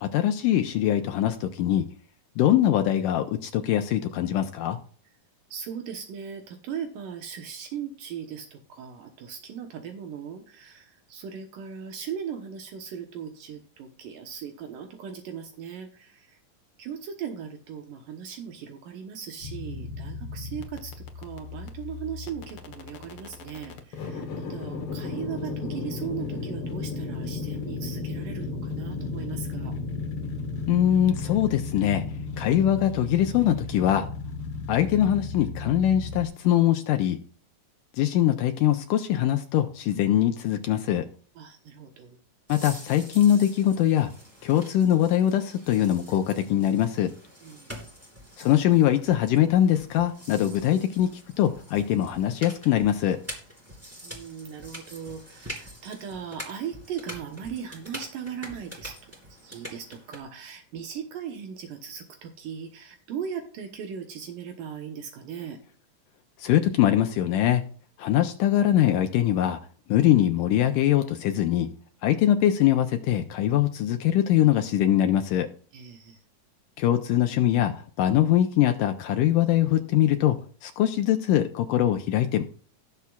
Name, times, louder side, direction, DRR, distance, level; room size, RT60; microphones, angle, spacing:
voice 1, 0.0-1.9 2.4-4.8 30.7-32.0 32.4-34.1 34.7-37.2 38.0-41.1 42.5-44.1 44.4-47.1 48.4-53.2 66.4-67.6 68.0-69.6 69.9-71.7 72.0-75.5 76.8-77.7 78.0-80.4 80.6-82.4, left 11 dB, 80° left, 6 dB, 2.2 m, -22 dB
voice 2, 5.5-16.4 16.8-29.7 41.4-42.2 47.4-47.8 54.0-65.6 75.7-76.2, right 8 dB, 75° right, 5 dB, 2.6 m, -38 dB
sound 1, 19.4-36.3, left 4 dB, 60° left, 1.4 m, -34 dB
sound 2, 42.5-60.2, equal, 5° right, 2.4 m, -45 dB
18.0 x 7.0 x 2.4 m, 0.44 s
omnidirectional pair, 4.0 m